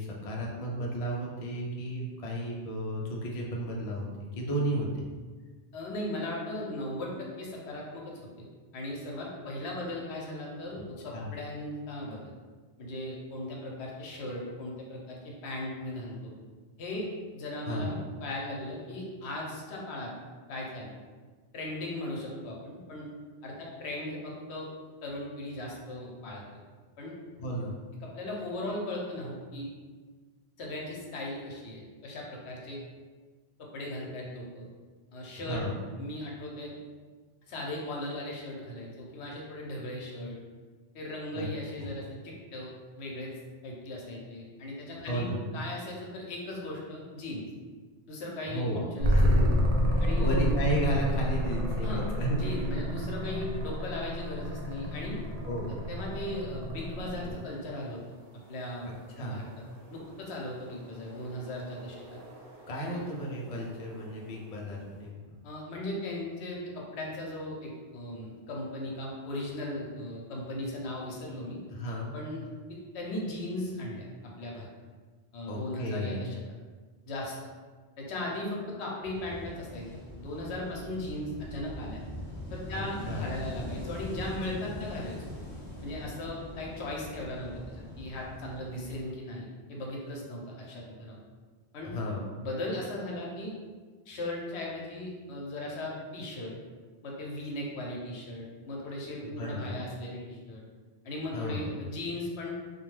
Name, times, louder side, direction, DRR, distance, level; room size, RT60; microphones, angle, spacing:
voice 1, 0.0-4.1 4.3-5.1 11.1-11.3 17.7-17.9 27.4-27.8 35.5-35.8 41.3-41.5 45.1-45.4 48.5-48.9 49.1-52.6 55.4-55.8 59.2-59.4 62.7-65.2 71.7-72.1 75.5-76.3 82.7-82.8 83.1-83.3 91.8-92.2 99.2-99.8 101.3-101.7, right 1 dB, 60° left, -2 dB, 0.4 m, -33 dB
voice 2, 5.7-8.5 8.7-12.2 12.8-16.3 16.8-17.1 17.3-20.1 20.5-21.0 21.5-23.1 23.4-24.7 25.0-26.4 27.0-27.1 28.0-29.7 30.6-32.8 33.7-34.7 35.1-35.6 36.0-36.8 37.5-40.4 40.9-42.7 43.0-43.3 43.6-45.3 45.5-47.5 48.1-49.3 50.0-50.3 51.8-52.1 52.3-55.2 55.9-58.0 58.5-58.9 59.1-59.5 59.9-62.2 62.8-63.0 65.4-71.6 72.1-72.4 72.7-74.0 74.4-74.7 75.3-76.4 77.1-77.4 78.0-82.0 82.5-85.2 85.8-91.2 91.7-91.9 92.4-93.5 94.1-96.5 97.0-100.6 101.0-102.5, left 1 dB, 75° left, -3 dB, 0.9 m, -37 dB
sound 1, 49.0-57.5 59.8-64.3, left 1 dB, 55° right, 0.4 m, -30 dB
Wind / Waves surf, 79.0-89.0, left 1 dB, 25° left, 0.8 m, -42 dB
2.3 x 2.2 x 3.1 m, 1.4 s
omnidirectional pair, 1.1 m